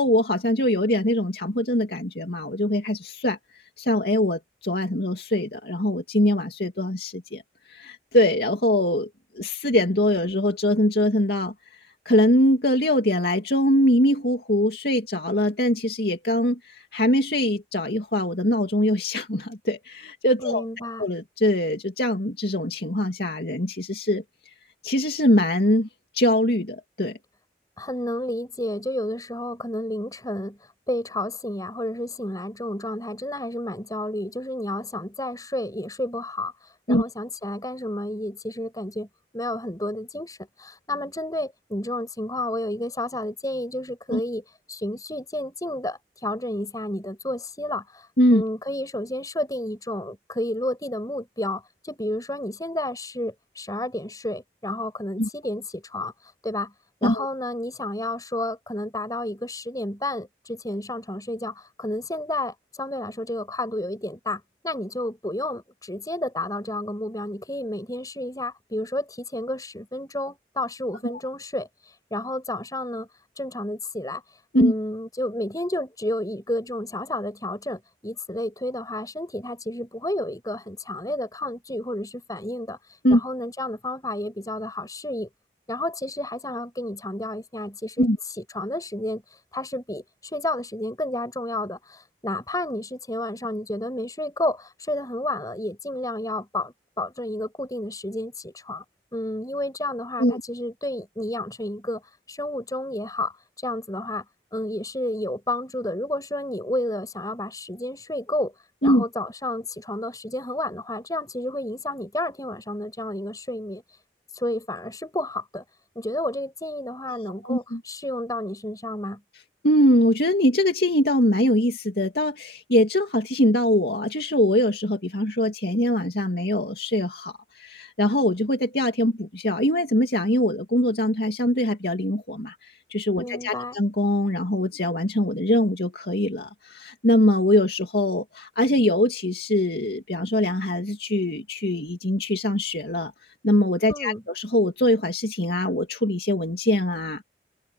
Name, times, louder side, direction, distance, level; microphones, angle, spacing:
voice 1, 0.0-3.4 3.8-7.4 7.7-9.1 9.3-11.5 12.1-20.6 21.0-24.2 24.8-25.9 26.1-27.2 36.9-37.0 44.1-44.2 48.2-48.4 55.2-55.3 57.0-57.2 74.5-74.7 83.0-83.2 88.0-88.2 100.2-100.4 108.8-109.0 117.4-117.8 119.6-143.1 143.4-147.2, left 1 dB, 60° left, 2.5 m, -22 dB
voice 2, 20.4-21.1 27.8-39.1 39.3-56.7 57.0-85.3 85.7-98.8 99.1-104.2 104.5-108.5 108.8-114.0 114.3-115.6 115.9-119.2 133.1-133.8 143.9-144.2, left 1 dB, 20° left, 6.7 m, -31 dB
head